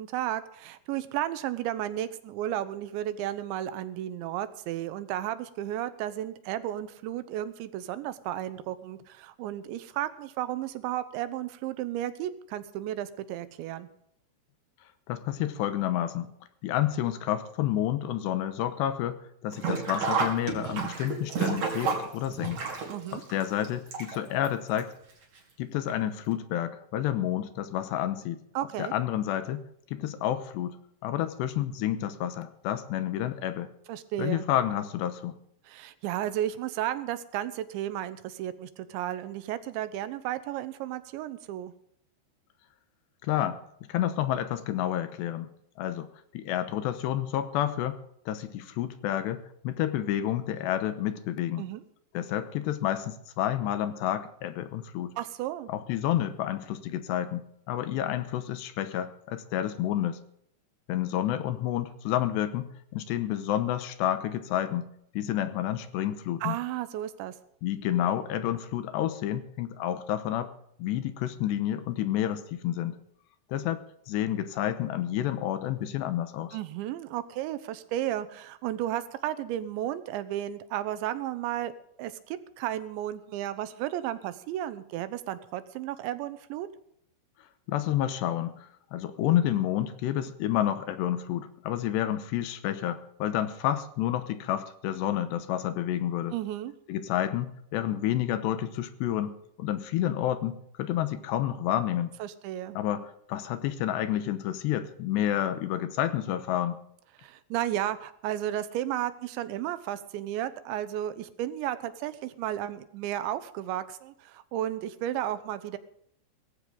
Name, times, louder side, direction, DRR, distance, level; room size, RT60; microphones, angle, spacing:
voice 1, 0.0-13.9 22.9-23.2 28.5-29.0 33.9-34.5 35.7-41.7 51.6-51.8 55.2-55.7 66.4-67.3 76.5-81.7 82.0-86.7 96.3-96.7 102.2-102.8 107.2-115.8, right 12 dB, 80° right, 13 dB, 3.2 m, -33 dB
voice 2, 15.1-16.3 16.6-19.2 19.4-22.6 23.1-24.9 25.6-28.4 28.8-29.6 29.9-30.8 31.0-33.7 34.2-35.3 43.2-43.6 43.9-45.5 45.8-46.1 46.3-48.0 48.3-51.7 52.1-55.1 55.7-60.2 60.9-64.9 65.1-66.6 67.6-70.5 70.8-73.0 73.5-76.6 87.7-96.3 96.9-102.1 102.8-106.8, left 12 dB, 80° left, 11 dB, 3.0 m, -29 dB
Sink (filling or washing), 19.5-24.5 24.8-24.9 25.9-26.0 26.3-26.4, right 5 dB, 45° right, 3.9 m, -31 dB
18.5 x 15.0 x 3.9 m, 0.71 s
omnidirectional pair, 5.3 m